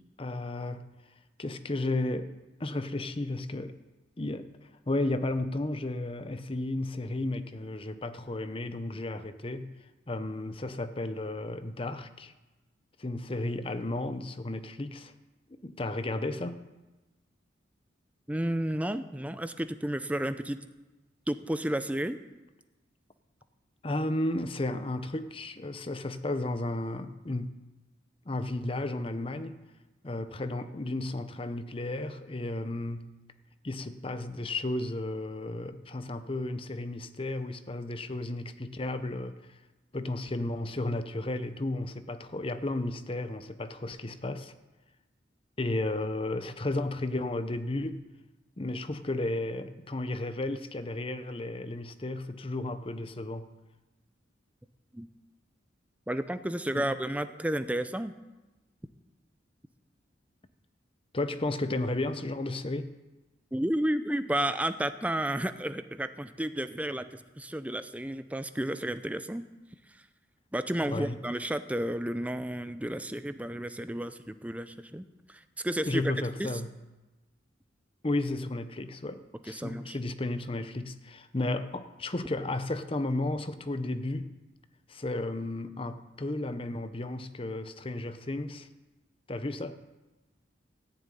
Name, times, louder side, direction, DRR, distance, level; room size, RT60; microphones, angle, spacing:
voice 1, 0.2-0.8 1.4-2.3 2.6-3.8 4.2-9.7 10.1-12.3 13.0-15.1 15.6-16.6 23.8-27.5 28.3-29.6 30.0-33.1 33.6-39.6 39.9-44.5 45.6-48.0 48.6-53.5 56.7-56.9 61.1-62.9 70.9-71.2 75.9-76.7 78.0-84.3 84.9-88.7 89.3-89.8, left 2 dB, 30° left, 11 dB, 0.7 m, -33 dB
voice 2, 18.3-20.6 21.3-22.2 54.9-55.1 56.1-58.1 63.5-69.4 70.5-76.0 76.4-76.5 79.5-80.0, right 1 dB, 10° right, 11 dB, 0.6 m, -32 dB
14.5 x 6.9 x 9.1 m, 1.1 s
head